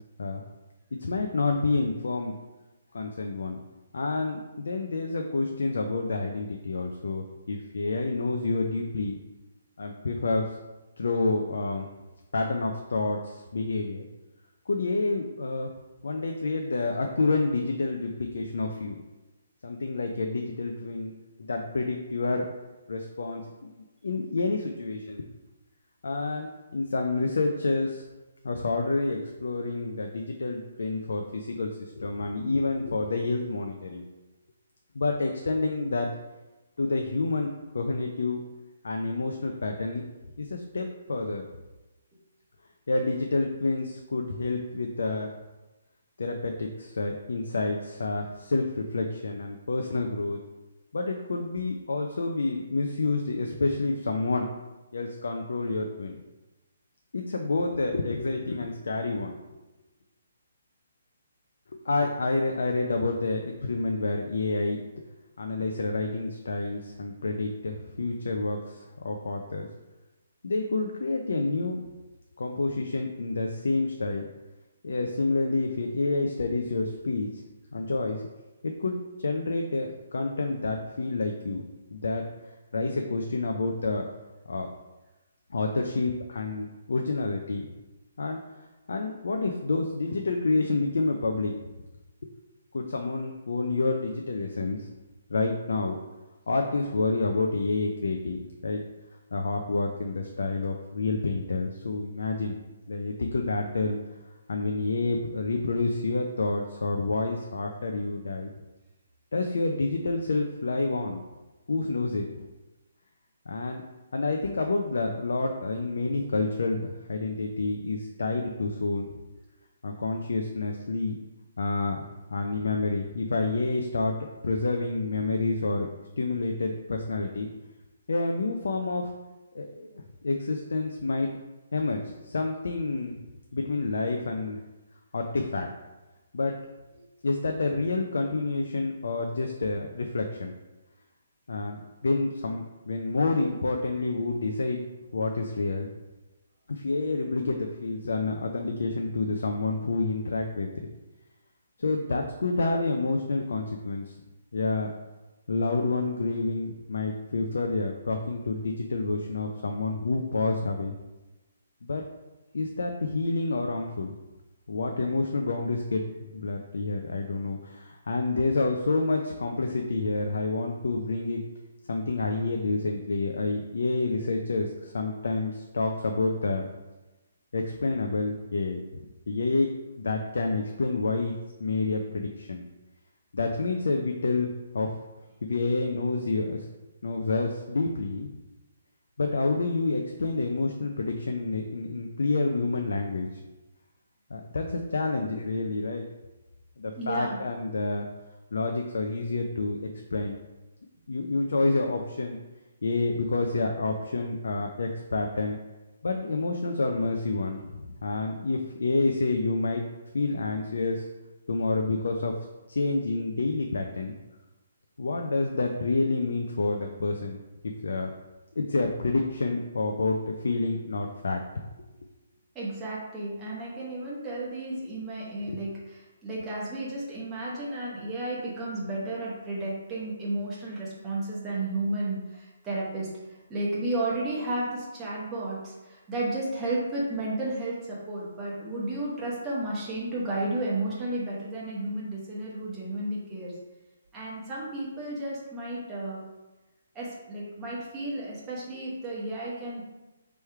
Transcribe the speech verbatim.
Uh, it might not be informed consent one. And then there's a questions about the identity also. If A I knows you deeply and perhaps through um, pattern of thoughts, behavior, could A I uh, one day create the accurate digital replication of you? Something like a digital twin that predict your response in any situation. And in some researchers are already exploring the digital twin for physical system and even for the health monitoring, but extending that to the human cognitive and emotional pattern is a step further. Yeah, digital twins could help with the therapeutics, uh, insights, uh, self-reflection, and personal growth. But it could be also be misused, especially if someone else control your twin. It's a both uh, exciting and scary one. I, I, I read about the experiment where A I analyzed writing styles and predict the future works of authors. They could create a new composition in the same style. Yeah, similarly, if A I studies your speech and choice, it could generate a content that feel like you, that raise a question about the uh, authorship and originality. And, and what if those digital creation became a public? Could someone own your digital essence right now? Artists worry about A I creating, right? The artwork in the style of real painters. So imagine the ethical battle, and when A I reproduce your thoughts or voice after you die, does your digital self live on? Who knows it? And and I think about that a lot in many cultural identity is tied to soul, uh, consciousness, sleep, uh, and memory. If I A I start preserving memories or stimulated personality, a new form of uh, existence might emerge, something between life and artifact. But is that a real continuation or just a reflection? Uh, when some, when more importantly, who decide what is real? If A I replicate the fields and authentication to the someone who interact with it, so that could have an emotional consequence. Yeah, loved one grieving might prefer yeah, talking to digital version of someone who passed away. But is that healing or harmful? What emotional boundaries get blurred here? I don't know. And there's also much complexity here. I want to bring it something I heard recently. I, A I researchers sometimes talks about the explainable A I. The A I that can explain why it's made a prediction. That means a vital of if A I knows us, knows us deeply, but how do you explain the emotional prediction in, in, in clear human language? Uh, that's a challenge, really, right? The Yeah. fact and the logics are easier to explain. You, you choose your option A because your option uh, X pattern, but emotions are mercy one. And if A say you might feel anxious tomorrow because of change in daily pattern, what does that really mean for the person? If uh, it's a prediction about a feeling, not fact. Exactly, and I can even tell these in my eh, like like as we just imagine an A I becomes better at predicting emotional responses than human therapist. Like we already have this chatbots that just help with mental health support, but would you trust a machine to guide you emotionally better than a human listener who genuinely cares? And some people just might uh, es- like might feel, especially if the A I can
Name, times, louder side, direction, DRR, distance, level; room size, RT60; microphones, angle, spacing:
voice 1, 1.0-2.4 2.9-3.6 3.9-9.2 9.8-10.6 11.0-11.9 12.3-14.1 14.7-15.7 16.0-19.0 19.6-21.1 21.4-22.5 22.9-25.3 26.0-28.0 28.4-34.0 34.9-36.1 36.8-38.4 38.8-40.0 40.4-41.4 42.9-45.3 46.2-50.4 50.9-54.5 54.9-56.2 57.1-59.4 61.7-65.0 65.4-69.7 70.4-71.8 72.4-74.2 74.8-77.4 77.7-78.2 78.6-81.6 81.9-82.3 82.7-84.1 84.5-84.7 85.5-87.7 88.2-88.4 88.9-91.6 92.7-94.9 95.3-96.0 96.5-98.8 99.3-102.6 102.9-104.0 104.5-108.5 109.3-111.2 111.7-112.5 113.5-113.8 114.1-119.1 119.8-121.2 121.6-122.0 122.3-124.2 124.4-125.9 126.2-127.5 128.1-129.1 129.5-131.3 131.7-133.2 133.5-134.6 135.1-135.7 136.3-136.6 137.2-140.5 141.5-145.9 146.7-150.9 151.8-154.2 154.5-154.9 155.5-160.9 161.8-162.1 162.5-164.1 164.7-171.4 171.9-176.7 177.5-179.7 180.0-181.3 181.6-182.6 183.3-184.5 184.7-184.9 185.4-186.7 187.0-188.3 189.2-193.3 194.3-196.1 196.8-198.1 198.5-199.8 200.1-200.4 201.1-202.4 202.8-205.6 206.0-209.8 210.1-211.1 211.5-212.3 212.7-214.2 215.0-217.4 217.8-218.1 218.6-221.6 225.5-225.6, left 3 dB, 80° left, 3 dB, 0.5 m, -28 dB
voice 2, 197.0-197.4 222.5-243.5 244.1-246.2 246.9-249.8, right 2 dB, 10° right, -7 dB, 1.0 m, -33 dB
3.4 x 3.1 x 4.6 m, 1.1 s
hypercardioid pair, 175°, 0 cm